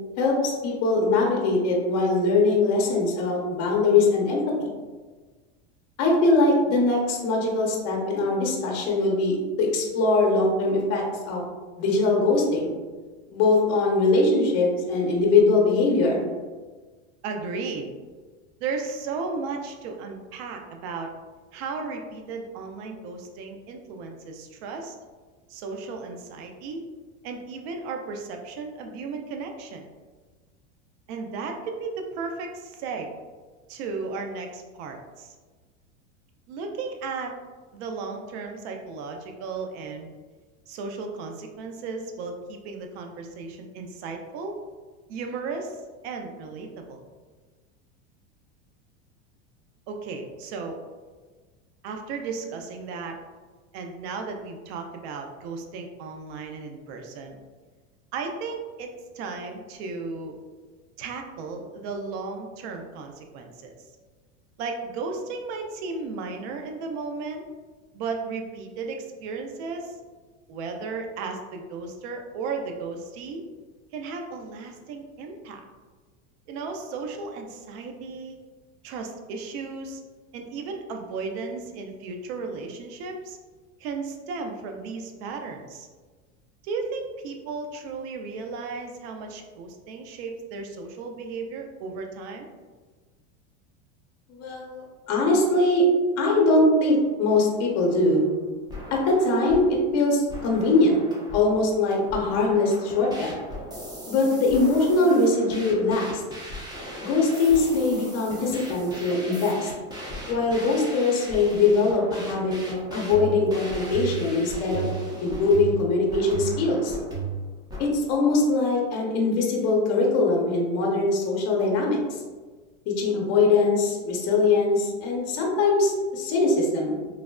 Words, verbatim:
helps people navigate it while learning lessons about boundaries and empathy. I feel like the next logical step in our discussion would be to explore long term effects of digital ghosting, both on relationships and individual behavior. Agreed. There's so much to unpack about how repeated online ghosting influences trust, social anxiety, and even our perception of human connection. And that could be the perfect seg to our next parts. Looking at the long term psychological and social consequences while keeping the conversation insightful, humorous, and relatable. Okay, so after discussing that, and now that we've talked about ghosting online and in person, I think it's time to tackle the long term consequences. Like, ghosting might seem minor in the moment, but repeated experiences, whether as the ghoster or the ghostee, can have a lasting impact. You know, social anxiety, trust issues, and even avoidance in future relationships can stem from these patterns. Do you think people truly realize how much ghosting shapes their social behavior over time? Well, honestly, I don't think most people do. At the time, it feels convenient, almost like a harmless shortcut. But the emotional residue lasts. Ghostings may become hesitant to invest, while ghosters may develop a habit of avoiding confrontation instead of improving communication skills. It's almost like an invisible curriculum in modern social dynamics, teaching avoidance, resilience, and sometimes cynicism.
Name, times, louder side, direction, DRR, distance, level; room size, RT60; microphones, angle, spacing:
voice 1, 0.2-4.7 6.0-11.4 11.8-12.8 13.3-16.2 94.3-95.9 96.2-98.3 98.9-101.0 101.3-103.3 104.1-106.2 107.0-109.7 110.3-114.9 115.2-117.0 117.8-122.0 123.0-127.0, left 3 dB, 45° left, -1 dB, 0.8 m, -22 dB
voice 2, 17.2-17.9 18.6-21.1 21.5-25.0 25.5-26.8 27.2-29.9 31.1-33.1 33.7-35.3 36.5-37.3 37.7-40.1 40.7-44.6 45.1-47.0 49.9-50.8 51.8-53.2 53.7-57.4 58.1-60.4 61.0-63.7 64.6-67.4 67.9-70.0 70.5-73.4 73.9-75.6 76.5-78.4 78.8-80.0 80.3-83.4 83.8-85.9 86.6-92.5, right 4 dB, 65° right, 4 dB, 0.6 m, -35 dB
sound 1, 98.0-98.3 98.7-99.8 100.3-101.6 101.9-117.9, right 2 dB, 10° right, 0.6 m, -37 dB
3.2 x 2.4 x 2.2 m, 1.4 s
supercardioid pair, 110°, 35 cm